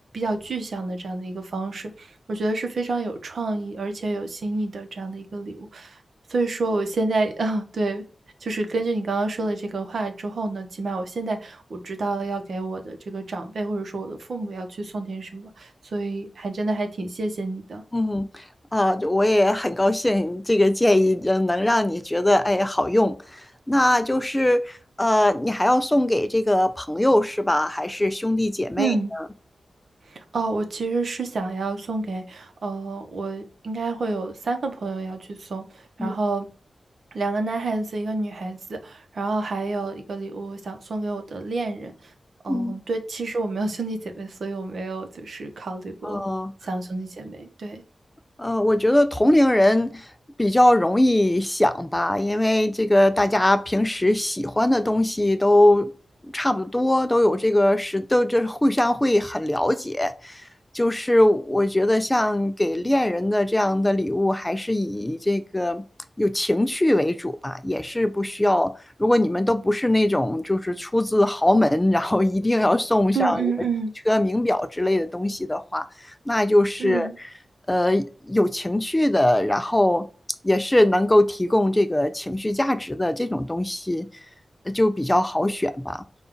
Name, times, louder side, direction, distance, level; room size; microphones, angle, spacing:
voice 1, 0.1-6.0 6.3-8.0 8.4-17.8 28.8-29.1 30.0-36.5 37.1-42.1 42.4-46.2 46.6-47.8 73.1-73.9 76.8-77.1, right 3 dB, 65° right, 0.8 m, -29 dB
voice 2, 17.9-29.3 36.0-36.1 42.5-42.7 46.0-46.5 48.4-50.1 50.4-55.9 56.2-60.5 60.7-65.8 66.2-73.5 74.1-77.1 77.7-80.1 80.4-84.2 84.7-86.0, left 1 dB, 10° left, 0.3 m, -21 dB
5.2 x 2.3 x 3.6 m
wide cardioid pair, 140°, 0 cm